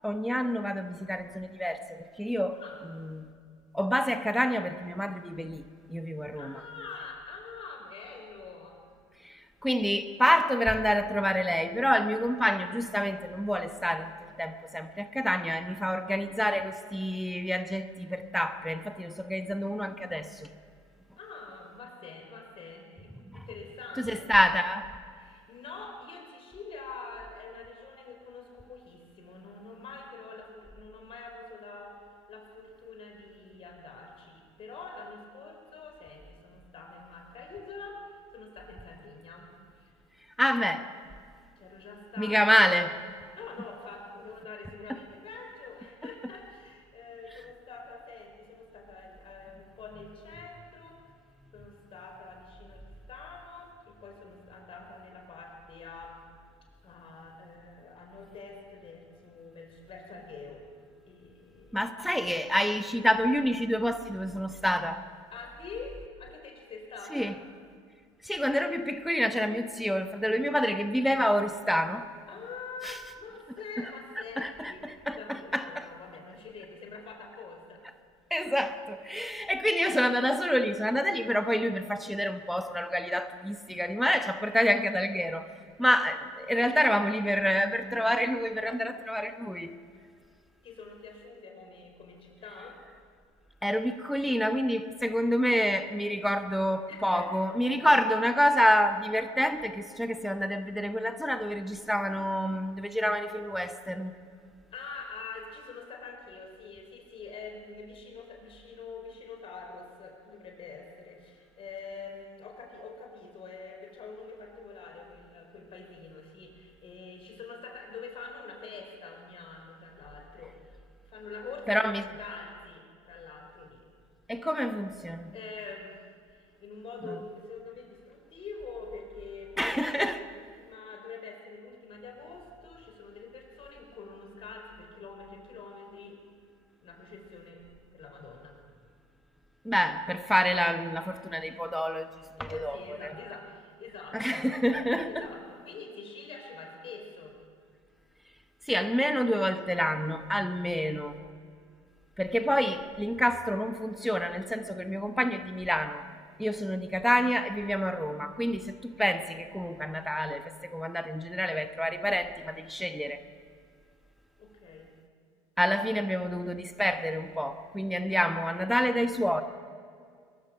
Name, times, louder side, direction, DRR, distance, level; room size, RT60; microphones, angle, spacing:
voice 1, 0.0-2.6 3.1-3.3 3.7-5.6 5.9-6.6 9.2-14.1 14.4-20.5 23.2-23.4 24.0-24.9 40.4-40.9 42.2-43.0 61.7-65.0 67.1-67.3 68.2-72.1 72.8-73.0 73.8-73.9 74.4-75.9 78.3-85.5 85.8-89.8 93.6-104.1 121.7-122.0 124.3-125.3 129.6-130.2 139.6-143.1 144.1-145.3 148.6-151.2 152.2-156.1 156.4-163.2 165.6-169.4, equal, ahead, 9 dB, 1.1 m, -28 dB
voice 2, 6.3-8.8 21.2-24.3 25.2-39.5 39.8-39.9 40.4-40.6 41.6-42.7 43.3-51.0 51.5-56.2 56.8-60.6 61.1-61.8 65.3-67.3 72.3-74.8 75.1-77.8 86.6-87.0 90.6-92.8 96.9-98.0 104.7-120.6 121.1-121.9 122.2-123.8 125.3-136.2 136.8-137.6 137.9-138.5 142.4-144.4 144.8-147.3 164.4-164.9, left 4 dB, 35° left, 2 dB, 4.8 m, -45 dB
23.5 x 22.5 x 5.8 m, 2.1 s
figure-of-eight pair, 65°, 16 cm